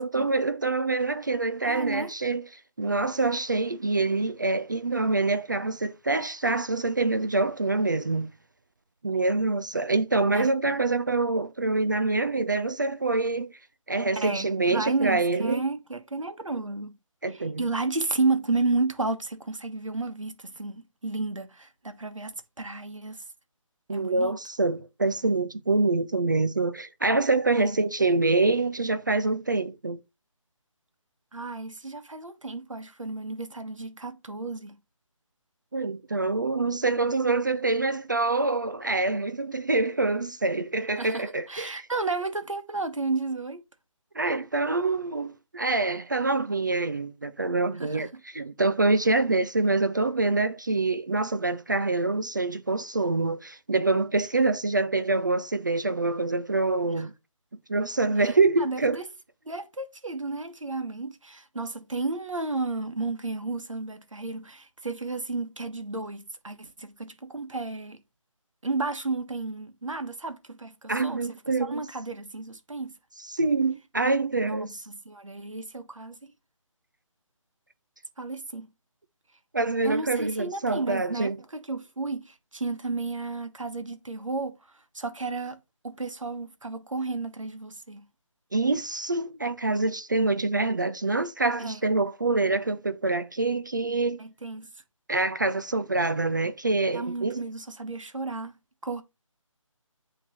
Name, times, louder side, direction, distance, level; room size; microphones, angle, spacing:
voice 1, 0.0-2.4 2.8-8.3 9.0-13.5 13.9-15.6 17.2-17.7 23.9-30.0 35.7-41.8 44.2-57.1 57.7-59.0 70.9-71.8 73.2-74.8 79.5-81.4 88.5-94.2 95.1-97.4, right 3 dB, 35° right, 0.4 m, -26 dB
voice 2, 1.6-2.1 10.3-10.5 14.2-17.0 17.3-23.2 23.9-24.4 27.6-27.8 31.3-34.8 41.0-43.6 47.8-48.0 58.6-59.0 59.5-68.0 68.6-71.2 71.6-72.9 74.4-76.2 78.2-78.7 79.8-84.6 84.9-85.6 85.8-88.0 91.6-91.8 94.2-94.7 96.9-98.5 98.8-99.0, right 3 dB, 70° right, 1.3 m, -32 dB
8.2 x 3.3 x 3.9 m
figure-of-eight pair, 150°, 17 cm